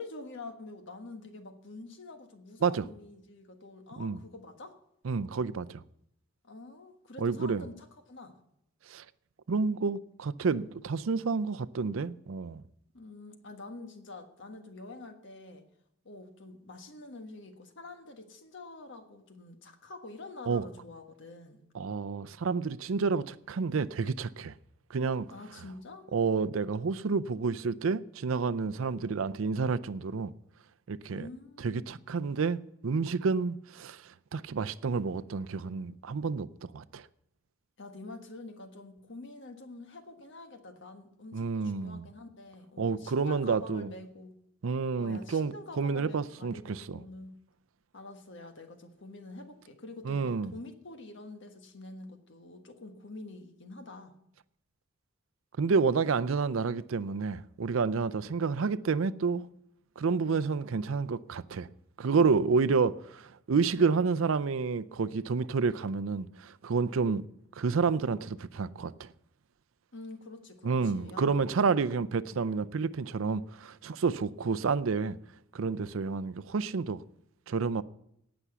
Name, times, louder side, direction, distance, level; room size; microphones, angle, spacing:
voice 1, 0.0-4.8 6.4-8.4 12.9-15.7 16.0-21.6 25.3-26.1 31.1-31.9 37.8-44.3 45.0-47.4 47.9-54.2 69.9-71.4 72.3-72.5, left 2 dB, 60° left, 1.5 m, -47 dB
voice 2, 5.0-5.8 7.2-7.6 8.9-9.0 9.5-12.6 20.5-20.6 21.7-24.5 24.9-25.3 26.1-30.3 30.9-31.3 31.6-36.5 36.7-37.1 41.3-42.1 42.8-43.9 44.6-47.0 50.0-50.5 55.6-59.5 60.0-61.7 62.0-67.2 67.6-69.1 70.6-75.2 75.5-77.0 77.5-77.8, right 5 dB, 75° right, 0.5 m, -29 dB
18.0 x 6.1 x 6.9 m
head